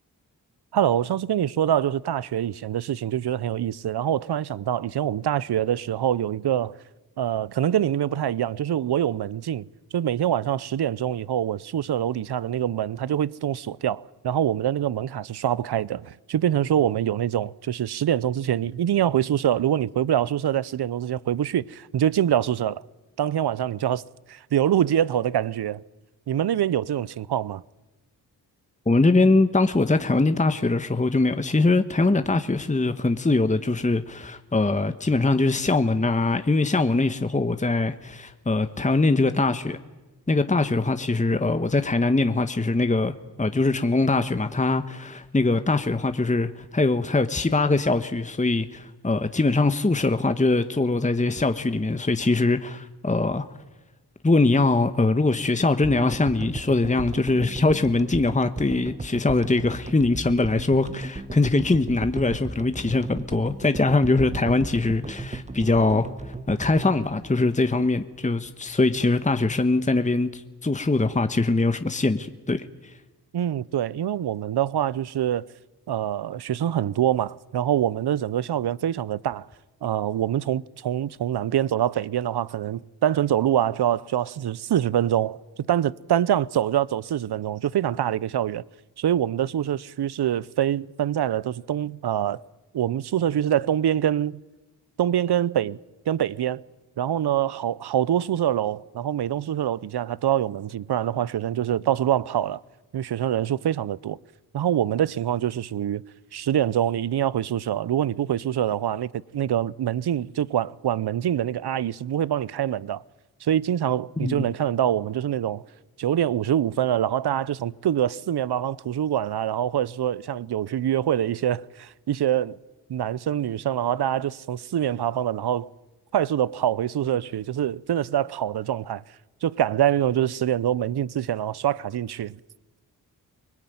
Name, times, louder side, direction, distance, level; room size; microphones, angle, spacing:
voice 1, 0.7-6.8 7.2-9.7 9.9-22.8 23.2-24.0 24.3-25.8 26.3-27.6 73.3-75.5 75.9-79.5 79.8-85.4 85.7-88.6 89.0-92.4 92.7-94.4 95.0-95.8 96.1-96.6 97.0-102.6 102.9-104.2 104.5-106.0 106.3-113.0 113.4-115.6 116.0-122.6 122.9-125.7 126.1-129.0 129.4-132.4, right 10 dB, 65° right, 0.8 m, -25 dB
voice 2, 28.9-39.8 40.3-43.1 43.4-53.5 54.2-72.9 114.2-114.5, left 3 dB, 15° left, 1.3 m, -22 dB
sound 1, 55.8-68.2, right 2 dB, 15° right, 1.2 m, -36 dB
24.0 x 20.0 x 9.3 m
cardioid pair, 50°, 42 cm